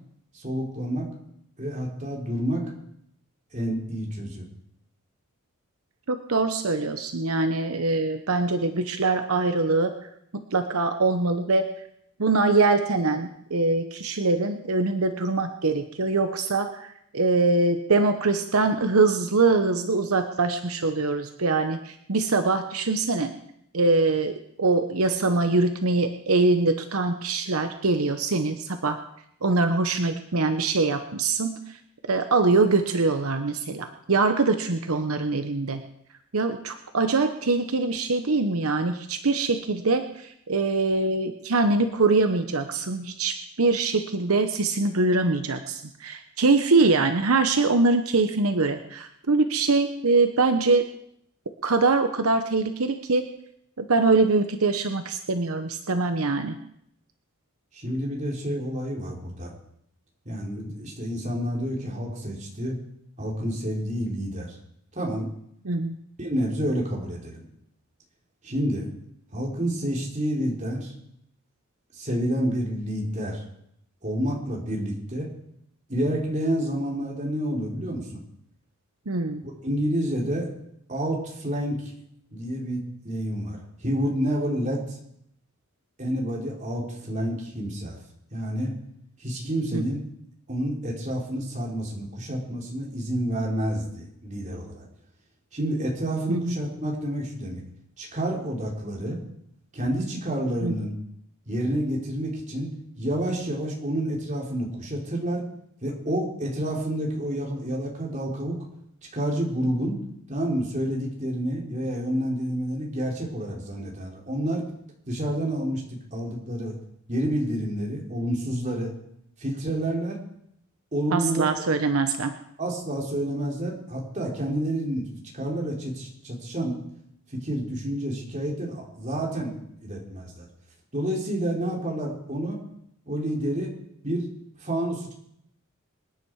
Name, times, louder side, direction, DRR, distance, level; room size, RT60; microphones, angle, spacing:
voice 1, 0.3-1.1 1.6-2.7 3.5-4.5 57.7-59.5 60.3-62.8 63.2-64.5 65.0-65.3 66.2-67.5 68.4-68.9 69.3-70.9 71.9-73.4 74.0-75.3 75.9-78.2 79.4-80.5 80.9-81.9 82.3-85.0 86.0-88.0 88.3-88.7 89.2-90.0 90.5-94.8 95.5-97.6 98.0-99.2 99.7-100.9 101.5-105.4 105.8-108.6 109.1-110.0 110.3-114.6 115.1-116.8 117.1-118.9 119.4-120.2 120.9-121.5 122.6-125.1 125.3-126.8 127.3-130.5 130.9-132.6 133.1-133.7 134.0-134.3 134.6-135.1, right 1 dB, 35° right, -1 dB, 3.8 m, -29 dB
voice 2, 6.1-9.9 10.3-11.7 12.2-23.3 23.7-24.3 24.6-29.0 29.4-31.6 32.1-35.8 36.3-50.8 51.6-53.3 53.8-56.6 65.6-66.0 79.1-79.4 89.7-89.8 96.3-96.6 100.6-100.7 121.1-122.3, right 3 dB, 80° right, 8 dB, 1.0 m, -23 dB
25.5 x 10.0 x 4.8 m, 0.73 s
head